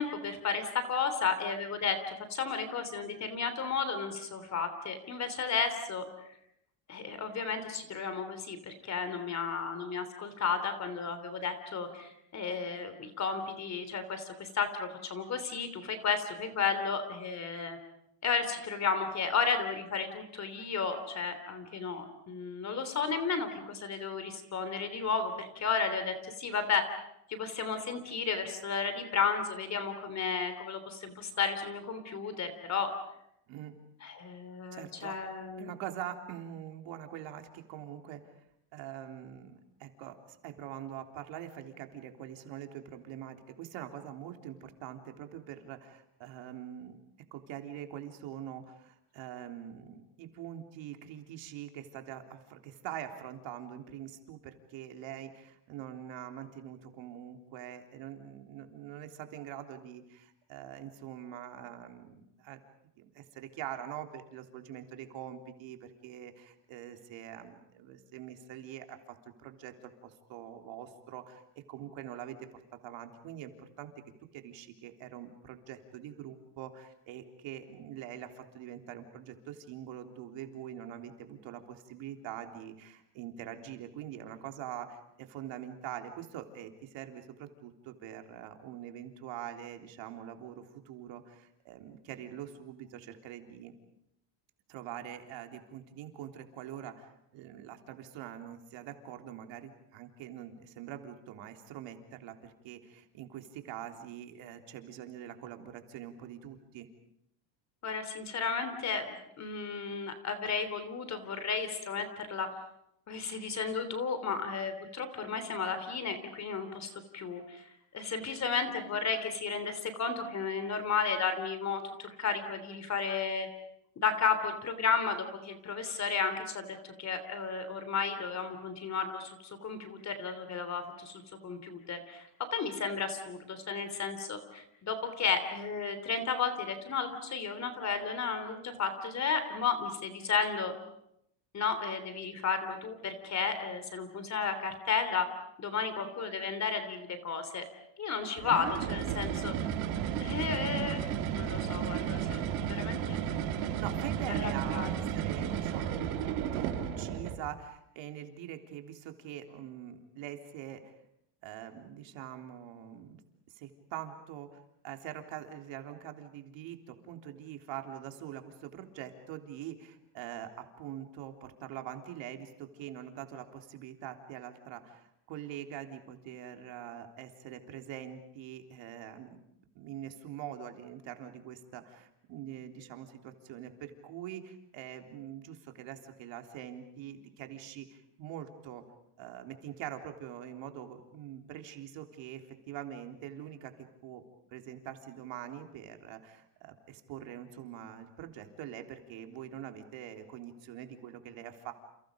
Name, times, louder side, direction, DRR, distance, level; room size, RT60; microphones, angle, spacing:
voice 1, 0.0-2.0 2.3-6.1 6.9-17.8 18.2-26.8 27.3-32.9 34.0-35.7 107.8-112.5 113.1-117.6 117.9-123.5 124.0-140.7 141.5-145.2 145.6-147.6 148.0-149.5 150.2-153.2 154.4-154.9, left 5 dB, 35° left, 10 dB, 3.4 m, -33 dB
voice 2, 34.7-35.2 35.6-38.2 38.7-47.0 47.3-62.6 63.0-69.0 69.4-69.7 70.0-71.4 71.7-72.5 72.8-73.9 74.3-93.8 94.7-106.9 153.8-160.9 161.4-163.2 163.5-179.4 179.8-188.8 189.2-194.2 194.5-201.7, right 11 dB, 60° right, 5 dB, 3.6 m, -44 dB
sound 1, 148.4-157.5, right 9 dB, 90° right, 4.1 m, -33 dB
30.0 x 29.5 x 5.3 m, 0.76 s
cardioid pair, 145°, 49 cm